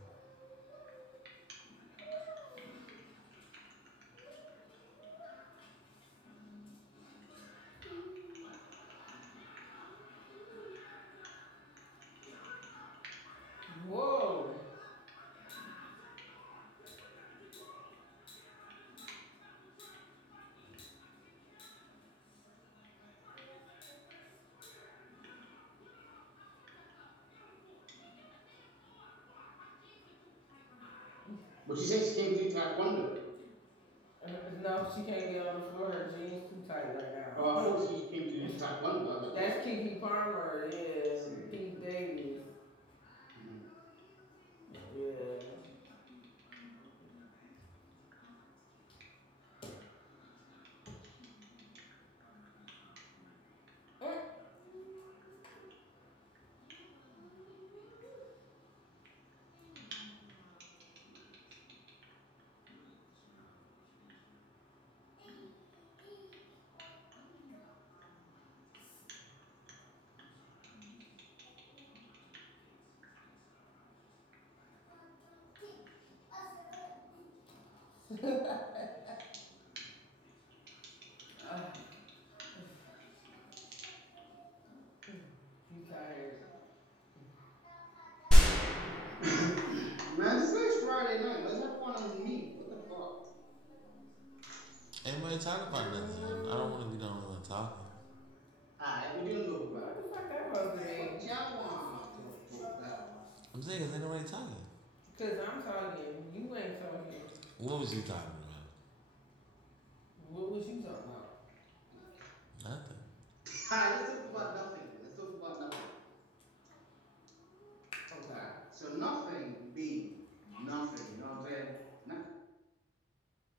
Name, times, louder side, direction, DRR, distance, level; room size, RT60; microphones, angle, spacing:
voice 1, 0.2-0.5 0.8-1.1 2.0-2.8 4.2-4.4 5.0-5.3 7.8-8.6 9.0-9.9 10.3-11.3 12.3-12.9 13.3-15.9 16.4-16.5 17.2-17.3 17.5-17.7 18.6-18.7 19.0-19.1 19.8-19.9 20.3-20.4 23.8-23.9 29.4-29.5 30.8-31.4 31.8-32.0 34.2-37.7 38.4-38.6 39.0-42.4 44.7-45.5 46.6-46.7 54.0-54.2 54.7-54.9 57.9-58.2 66.1-66.2 66.8-66.9 75.6-75.7 76.3-76.8 78.2-79.1 81.4-81.7 82.6-82.7 85.1-85.2 85.7-86.3 87.6-88.7 89.3-89.5 90.9-91.1 91.9-92.0 92.2-92.3 95.7-96.7 99.7-101.2 101.5-102.3 102.6-103.0 105.2-107.3 110.2-111.2 114.3-114.5 115.7-115.8 118.1-118.5 120.5-120.6, equal, 30° left, -2 dB, 1.0 m, -42 dB
voice 2, 31.7-33.1 37.3-39.6 41.3-41.6 43.4-43.6 81.4-81.5 82.4-82.5 89.2-93.1 94.4-94.6 98.8-99.9 101.2-103.0 111.9-112.3 113.4-115.7 118.4-120.1 120.5-121.7 122.1-122.3, right 1 dB, 70° right, -3 dB, 1.9 m, -37 dB
sound 1, 88.3-90.2 90.6-90.7, equal, 5° left, 1.1 m, -27 dB
voice 3, 94.6-97.9 103.5-104.7 107.6-108.6 112.5-113.1, right 2 dB, 30° right, 5 dB, 0.6 m, -41 dB
5.6 x 5.5 x 3.5 m, 1.0 s
head